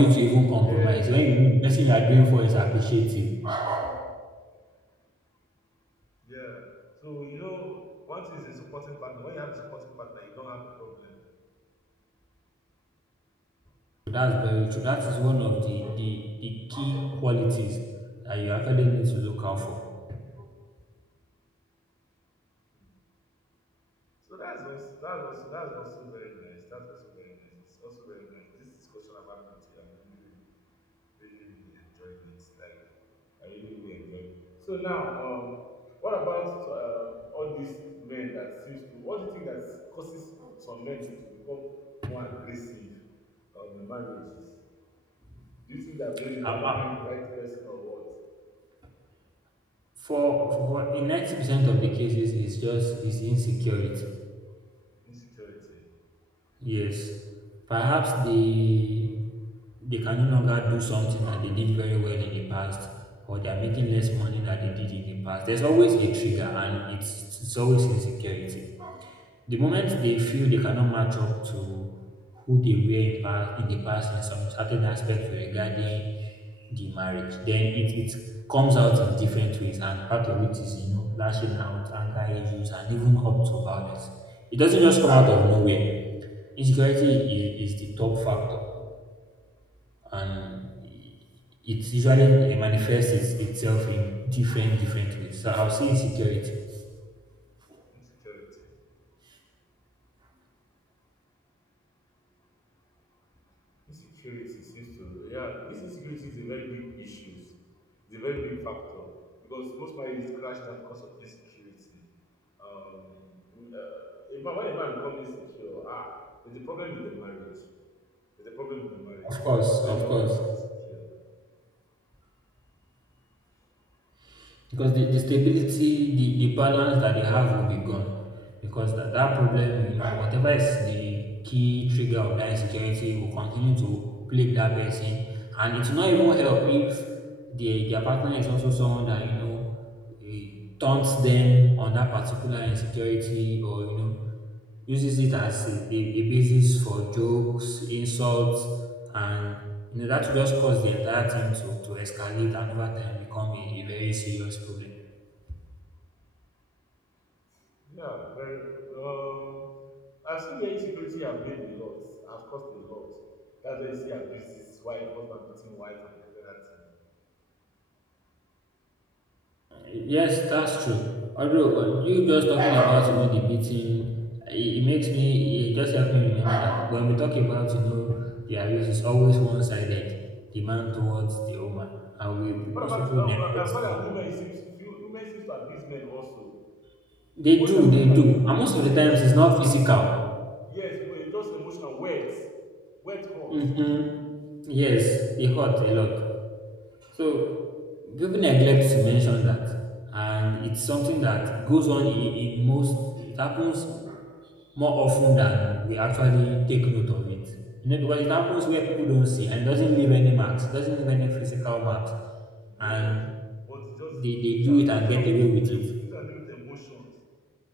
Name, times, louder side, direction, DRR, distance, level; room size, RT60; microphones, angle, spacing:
voice 1, 0.0-4.1 14.1-17.8 18.2-19.8 20.4-20.5 40.4-40.5 46.4-46.8 50.0-54.1 56.6-57.1 57.7-59.2 59.8-69.1 69.5-71.9 72.5-76.4 76.7-78.2 78.5-84.1 84.5-85.9 86.6-88.6 90.1-91.1 91.6-96.5 119.2-120.4 124.3-128.2 128.6-134.0 134.3-137.0 137.5-139.7 140.2-144.1 144.9-148.7 149.1-149.6 149.9-154.9 169.7-180.1 180.5-181.9 182.2-183.4 187.4-190.3 193.5-194.3 194.7-196.2 197.1-197.5 198.0-199.7 200.1-204.2 204.8-207.6 207.8-212.1 212.8-213.3 214.1-215.9, equal, 20° right, 2 dB, 3.4 m, -24 dB
voice 2, 0.6-1.2 6.2-6.6 7.0-11.1 24.3-26.8 27.1-27.5 27.8-28.7 28.9-30.4 31.2-31.7 32.0-32.3 32.6-32.8 33.4-34.3 34.7-35.6 36.0-37.7 38.0-39.6 39.9-40.2 40.7-41.7 42.1-42.9 43.5-44.4 45.7-48.1 55.1-55.8 98.2-98.4 103.9-107.4 108.1-109.1 109.4-112.0 112.6-115.3 115.6-116.1 116.4-117.5 118.4-119.3 119.8-120.4 120.9-121.0 157.9-159.6 160.2-163.1 163.6-166.6 182.7-186.5 187.5-188.4 188.8-189.1 190.7-192.4 193.0-193.5 212.8-213.2 213.7-214.2 214.6-217.1, equal, 15° left, 3 dB, 5.0 m, -37 dB
28.5 x 28.0 x 6.9 m, 1.6 s
head